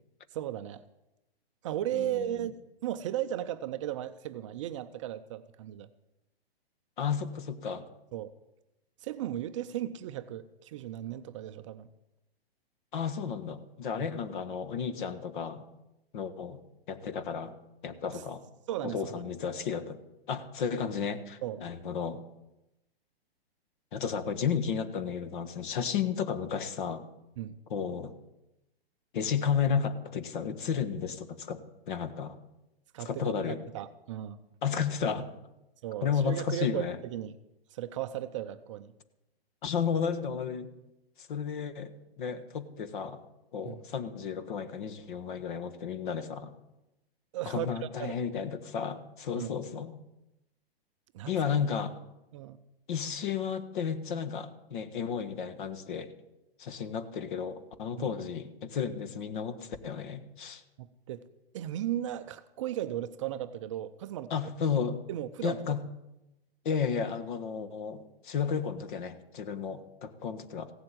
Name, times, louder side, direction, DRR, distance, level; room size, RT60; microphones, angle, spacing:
voice 1, 0.3-0.8 1.6-5.9 8.1-8.3 9.0-11.9 14.0-14.1 18.1-18.2 18.7-19.2 21.4-21.7 27.4-27.6 32.9-34.4 35.8-37.4 37.7-38.9 43.6-43.8 47.3-47.7 48.0-48.2 49.4-49.5 51.1-51.3 52.3-52.6 58.0-58.1 60.8-61.2 61.5-64.3 65.1-65.6, right 12 dB, 30° right, 10 dB, 0.5 m, -36 dB
voice 2, 1.9-2.3 7.0-7.9 12.9-15.6 16.1-16.6 16.9-17.5 17.8-18.4 18.8-20.0 20.3-22.2 23.9-27.1 27.7-28.1 29.1-32.4 33.0-33.6 34.6-35.3 36.0-37.0 39.6-40.7 41.2-41.9 42.2-43.2 43.5-46.5 47.4-50.0 51.3-51.9 52.9-56.1 56.6-60.6 64.3-65.0 65.4-65.8 66.6-70.7, left 7 dB, 50° left, 11 dB, 1.5 m, -33 dB
16.0 x 7.5 x 9.1 m, 0.92 s
hypercardioid pair, 145°, 31 cm